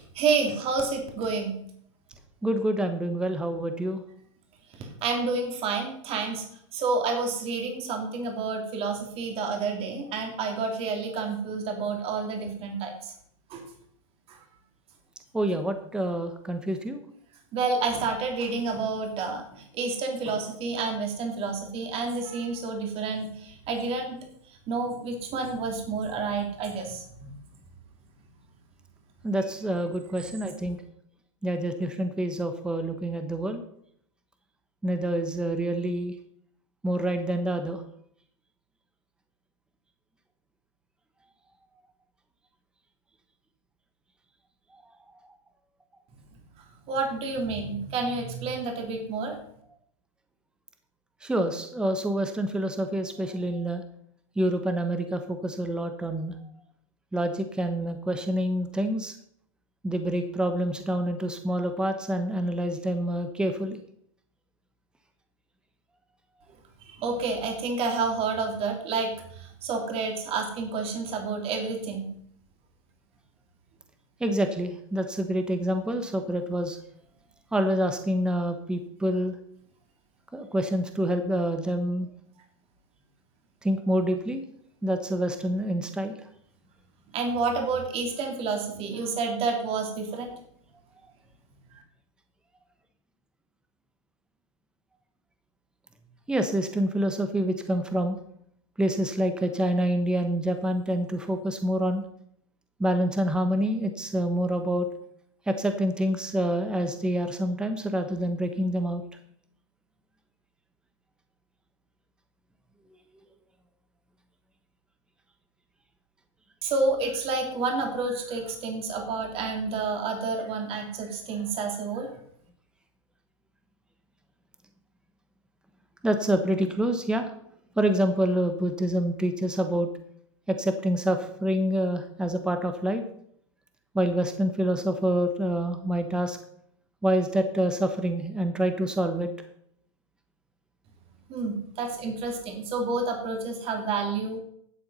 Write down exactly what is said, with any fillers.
Hey, how's it going? Good, good. I'm doing well. How about you? I'm doing fine, thanks. So, I was reading something about philosophy the other day and I got really confused about all the different types. Oh, yeah. What uh, confused you? Well, I started reading about uh, Eastern philosophy and Western philosophy, and they seem so different. I didn't know which one was more right, I guess. That's a good question. I think there are just different ways of uh, looking at the world. Neither is uh, really more right than the other. What do you mean? Can you explain that a bit more? Sure. s- Uh, so, Western philosophy, especially in uh, Europe and America, focus a lot on logic and questioning things. They break problems down into smaller parts and analyze them uh, carefully. Okay, I think I have heard of that, like Socrates asking questions about everything. Exactly. That's a great example. Socrates was always asking uh, people q- questions to help uh, them think more deeply. That's a Western in style. And what about Eastern philosophy? You said that was different. Yes, Eastern philosophy, which come from places like uh, China, India, and Japan, tend to focus more on balance and harmony. It's uh, more about accepting things uh, as they are sometimes rather than breaking them out. So it's like one approach takes things apart and the other one accepts things as a whole. That's uh, pretty close, yeah. For example, uh, Buddhism teaches about accepting suffering uh, as a part of life, while Western philosopher uh, might ask, "Why is that uh, suffering?" and try to solve it. Hmm, that's interesting. So both approaches have value.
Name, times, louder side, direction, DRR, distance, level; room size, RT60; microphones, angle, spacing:
voice 1, 0.1-1.6 4.8-6.4 6.7-13.1 13.5-13.6 14.3-14.4 17.5-24.2 24.7-27.3 46.9-49.4 66.8-72.1 87.1-90.4 116.6-122.1 141.3-144.4, right 4 dB, 35° right, 3 dB, 3.0 m, -29 dB
voice 2, 2.4-4.0 15.3-17.0 29.2-30.8 31.4-33.6 34.8-36.1 36.8-37.8 51.2-53.8 54.4-56.3 57.1-59.1 59.8-63.8 74.2-76.8 77.5-79.4 80.3-82.1 83.6-84.4 84.8-86.2 96.3-98.2 98.8-102.0 102.8-104.9 105.5-109.0 126.0-127.3 127.8-129.9 130.5-133.0 133.9-136.4 137.0-139.3, right 1 dB, 5° right, 7 dB, 1.2 m, -27 dB
11.5 x 7.7 x 5.6 m, 0.67 s
hypercardioid pair, 125°, 17 cm